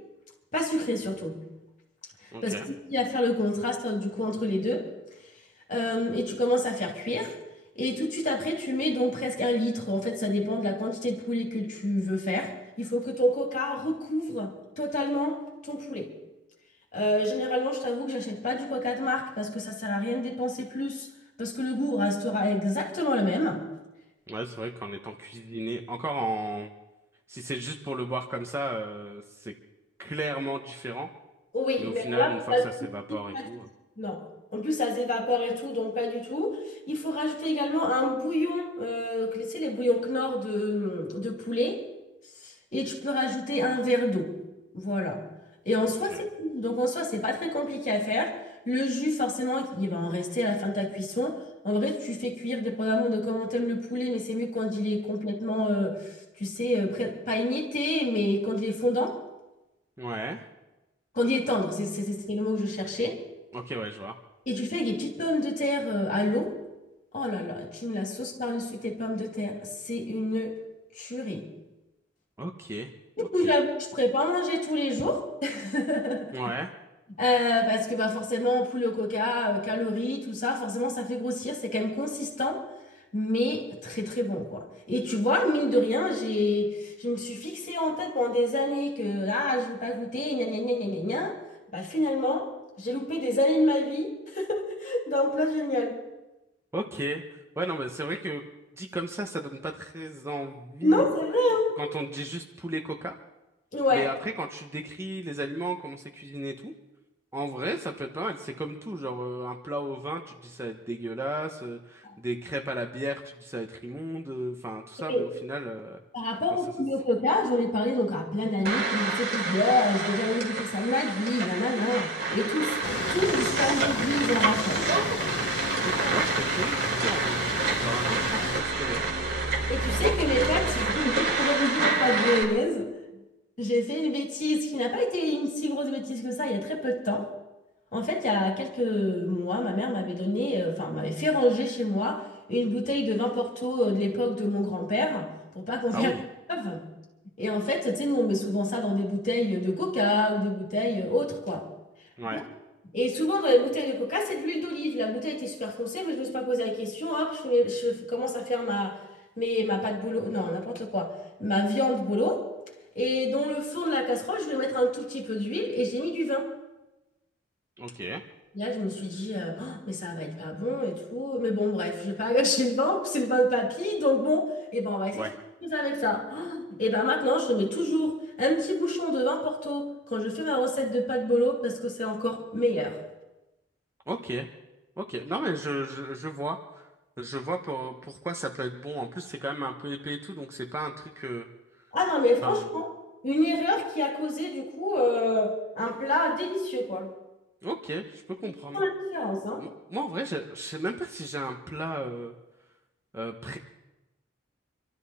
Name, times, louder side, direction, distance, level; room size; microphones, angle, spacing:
voice 1, 0.5-1.4 2.4-2.5 2.9-4.9 5.7-7.4 7.7-16.1 16.9-21.1 21.4-23.7 31.5-32.7 33.3-33.5 34.0-41.9 42.4-44.4 44.7-45.3 45.6-48.4 48.7-56.1 56.4-59.2 61.1-63.2 64.5-66.6 67.1-70.6 71.0-71.5 73.2-76.3 77.2-82.7 83.1-91.4 91.7-92.5 92.8-96.0 100.8-101.8 103.7-104.1 112.0-112.1 115.1-115.2 116.1-122.8 123.1-124.9 129.7-132.9 133.6-137.3 137.9-146.1 146.5-146.9 147.4-151.6 152.3-152.4 152.9-159.0 159.4-162.5 162.9-166.5 168.5-175.3 175.6-183.0 191.9-192.9 193.2-197.1 198.4-199.7, left 1 dB, 45° left, 3.0 m, -28 dB
voice 2, 2.3-2.7 24.3-26.7 27.3-29.5 30.0-31.1 31.8-33.7 60.0-60.4 63.5-64.2 72.4-72.9 73.4-73.5 76.3-76.7 96.7-98.4 98.8-101.1 101.8-103.2 103.9-106.7 107.3-116.0 125.8-127.4 127.8-129.0 145.9-146.2 152.2-152.5 167.8-168.2 175.1-175.4 184.1-184.5 185.0-186.9 187.2-191.5 192.4-192.7 197.6-198.8 199.6-202.3 203.1-203.6, right 1 dB, 15° right, 1.0 m, -34 dB
sound 1, 118.6-132.4, right 3 dB, 60° right, 3.0 m, -28 dB
sound 2, 122.8-128.6, left 4 dB, 70° left, 0.8 m, -33 dB
sound 3, 127.3-132.0, right 1 dB, 75° right, 2.4 m, -35 dB
26.0 x 13.0 x 4.2 m
head